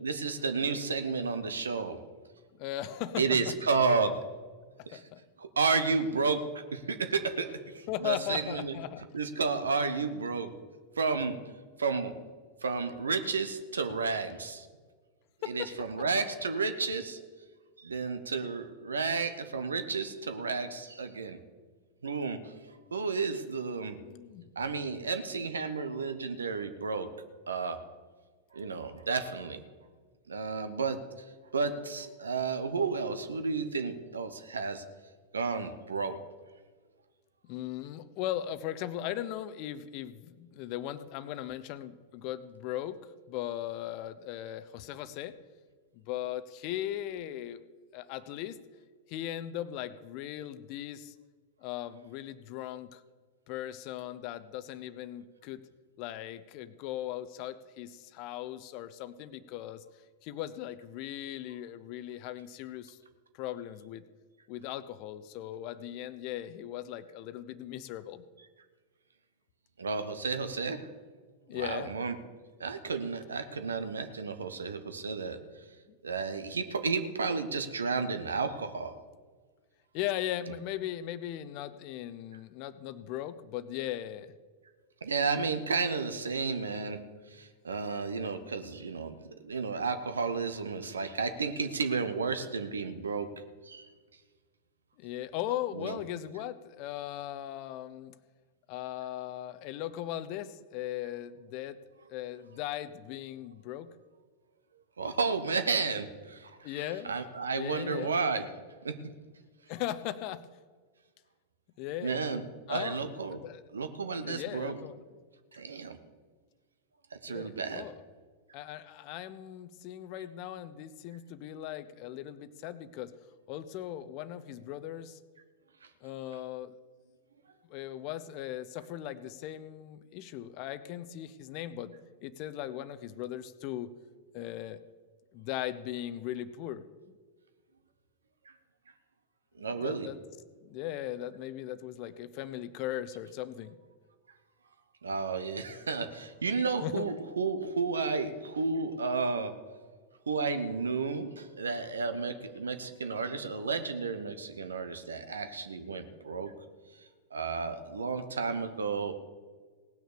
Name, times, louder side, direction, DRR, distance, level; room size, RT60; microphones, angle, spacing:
voice 1, 0.0-2.0 3.2-4.1 4.9-5.0 5.4-8.7 9.1-10.5 11.0-11.4 11.8-12.1 12.6-14.7 15.5-17.2 17.8-21.4 22.0-22.4 22.9-24.0 24.6-27.1 27.5-27.8 28.5-29.6 30.3-31.0 31.5-34.8 35.3-36.2 69.8-70.9 71.5-72.2 72.6-75.4 76.0-78.9 85.0-87.0 87.3-93.3 93.6-93.9 95.7-96.0 105.0-106.7 107.0-108.5 108.8-109.0 112.0-112.4 112.7-113.4 113.7-114.8 115.5-116.0 117.1-117.9 139.6-140.1 145.0-149.5 150.3-156.5 157.3-159.1, right 4 dB, 70° right, 9 dB, 1.0 m, -32 dB
voice 2, 2.5-3.5 3.9-4.0 4.9-5.2 7.9-9.0 15.4-15.7 24.0-24.5 37.4-45.3 45.9-47.6 47.9-48.6 49.1-51.1 51.6-53.0 53.5-55.6 56.0-59.8 60.2-63.0 63.3-64.1 64.5-68.3 71.5-71.9 75.9-76.0 79.9-84.3 95.0-98.1 98.7-101.8 102.1-103.9 106.6-107.1 107.5-108.1 109.7-110.5 111.8-112.2 112.7-113.0 113.3-113.6 114.2-115.0 117.3-117.9 118.5-123.1 123.5-125.2 126.0-126.8 127.6-132.0 132.2-133.9 134.3-134.8 135.3-137.2 139.7-140.2 140.6-143.8 146.8-147.1, left 12 dB, 45° left, 15 dB, 0.7 m, -38 dB
18.0 x 6.4 x 6.8 m, 1.5 s
figure-of-eight pair, 90°, 0 cm